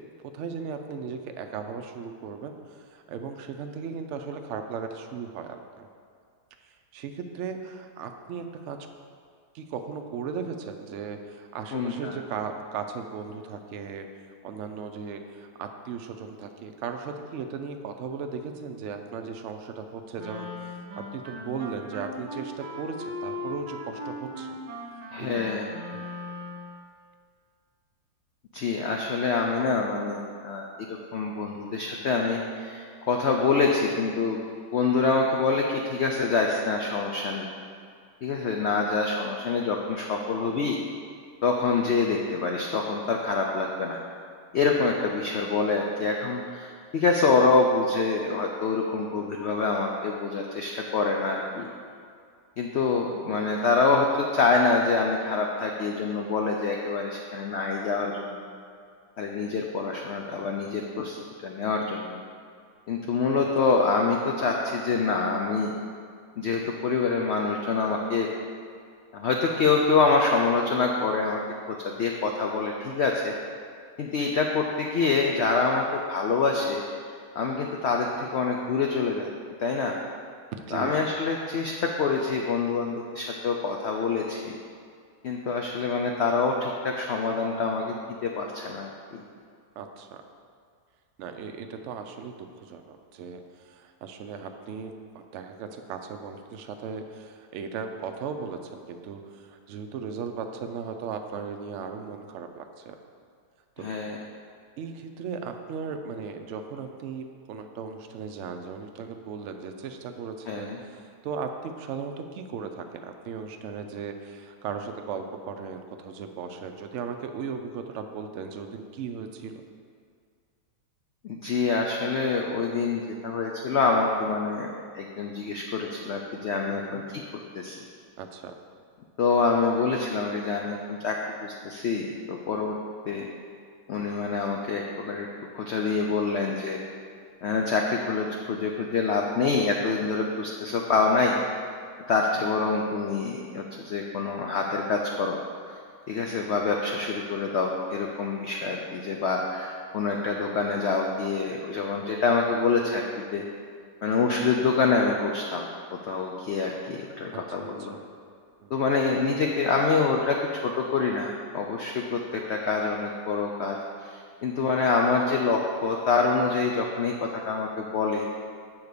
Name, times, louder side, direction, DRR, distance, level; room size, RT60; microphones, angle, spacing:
voice 1, 0.3-5.9 6.6-8.8 9.5-14.1 14.4-24.6 25.2-25.3 25.9-26.1 44.8-45.0 80.5-80.9 89.8-90.2 91.2-103.0 103.8-103.9 104.8-119.6 126.7-127.0 128.2-128.5 157.3-158.0 158.6-158.7, right 6 dB, 70° right, 6 dB, 0.7 m, -37 dB
voice 2, 11.7-12.1 25.1-25.7 28.5-34.4 34.7-37.5 38.2-40.8 41.4-44.0 44.5-51.7 52.6-58.4 59.2-61.2 61.4-62.2 62.9-65.7 66.4-68.3 69.1-71.4 71.8-73.3 74.0-79.3 79.6-80.0 80.7-84.5 85.2-87.9 88.2-89.2 103.8-104.2 110.5-110.8 121.2-127.2 127.5-127.8 129.2-132.8 133.1-133.3 133.9-135.3 135.5-136.8 137.4-141.4 142.1-145.4 145.7-145.8 146.1-153.5 154.0-157.9 158.7-168.3, left 4 dB, 90° left, 1 dB, 0.6 m, -26 dB
Wind instrument woodwind instrument, 20.2-26.8, left 1 dB, 40° right, 0.8 m, -38 dB
7.1 x 3.9 x 6.6 m, 2.1 s
omnidirectional pair, 1.8 m